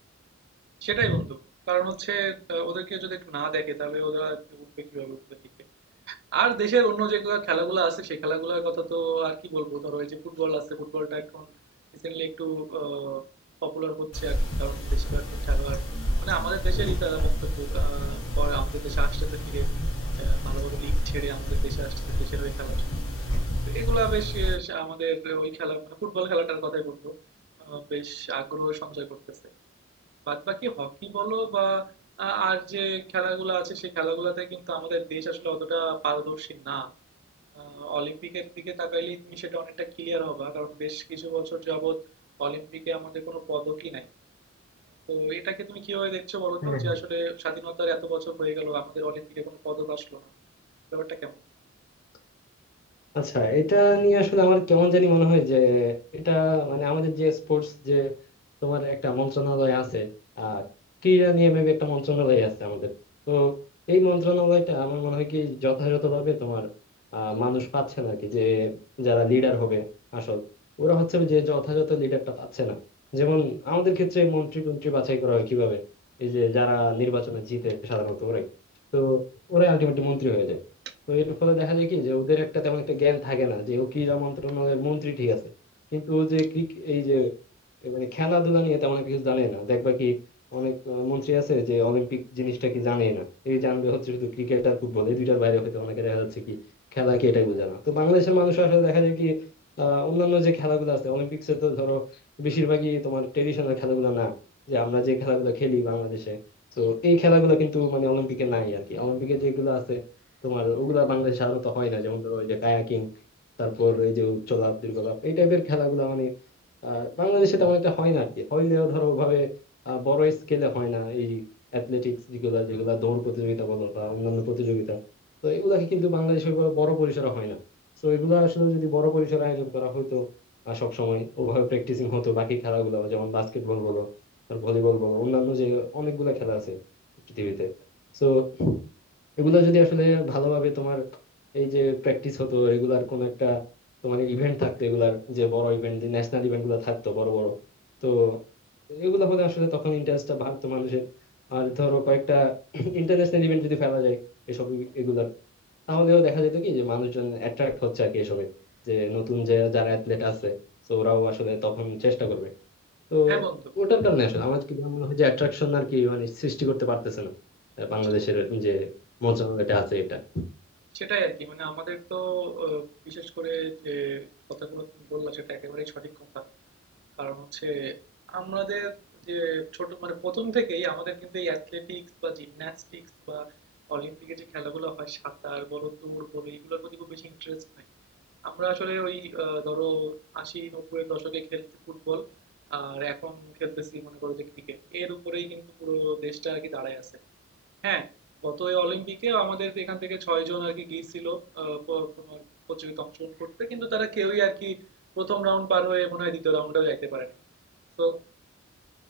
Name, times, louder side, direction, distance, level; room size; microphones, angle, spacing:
voice 1, 0.8-1.4 1.7-4.7 4.9-5.2 6.1-11.5 12.0-13.2 13.6-15.8 16.2-19.6 20.2-21.9 22.2-22.7 23.7-27.1 27.6-29.1 30.3-31.8 32.2-36.9 37.5-42.0 42.4-44.0 45.1-50.2 50.9-51.3 163.3-163.6 170.9-174.3 174.7-175.9 176.3-176.4 177.2-177.9 178.3-178.9 179.3-183.0 183.3-183.4 183.9-185.2 185.4-187.6 188.4-192.2 192.7-194.4 194.7-197.1 197.8-198.1 198.4-202.4 202.7-203.3 203.7-204.8 205.2-207.3 208.0-208.2, right 4 dB, 55° right, 0.4 m, -30 dB
sound 1, 14.1-24.6, equal, 85° left, 1.3 m, -27 dB
voice 2, 53.1-58.1 58.6-60.1 60.4-60.6 61.0-62.9 63.3-63.5 63.9-66.7 67.1-69.8 70.1-70.4 70.8-72.8 73.1-75.8 76.2-78.4 78.9-79.2 79.5-80.6 81.1-85.4 85.9-87.3 87.8-90.1 90.5-96.6 96.9-99.4 99.8-102.0 102.4-104.3 104.7-106.4 106.8-110.0 110.4-113.1 113.6-116.3 116.8-119.5 119.9-121.4 121.7-125.0 125.4-127.6 128.0-130.2 130.7-134.1 134.5-136.8 137.4-137.7 138.2-138.8 139.4-141.0 141.5-143.6 144.0-147.5 148.0-148.4 148.9-151.1 151.5-154.2 154.5-155.3 155.9-158.5 158.9-160.5 160.9-162.5 163.1-163.4 163.8-167.3 167.8-168.9 169.2-170.2, left 2 dB, 50° left, 0.6 m, -24 dB
3.8 x 2.7 x 2.9 m
head